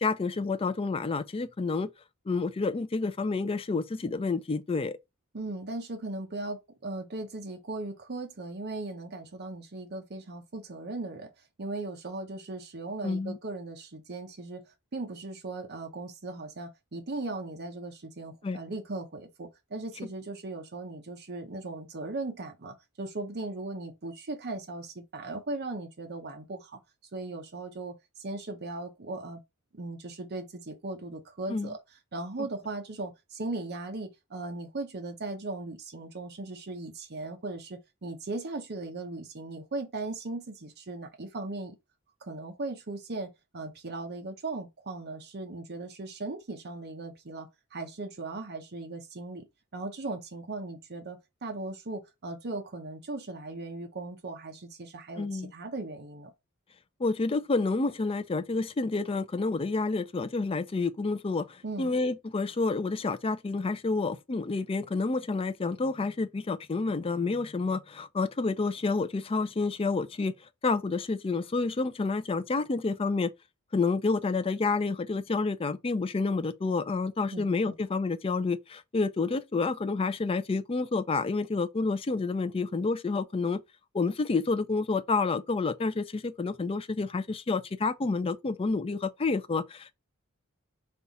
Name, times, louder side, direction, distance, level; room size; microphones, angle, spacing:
voice 1, 0.0-1.9 2.3-5.0 13.0-13.4 18.4-18.6 31.5-31.7 55.2-55.5 57.0-70.3 70.6-73.3 73.7-83.6 83.9-89.9, left 3 dB, 25° left, 0.4 m, -29 dB
voice 2, 5.3-11.3 11.6-26.8 27.1-29.4 29.7-31.8 32.1-41.8 42.2-49.5 49.7-56.3 61.6-62.0 77.3-77.7, right 2 dB, 50° right, 0.8 m, -38 dB
5.4 x 2.4 x 4.0 m
head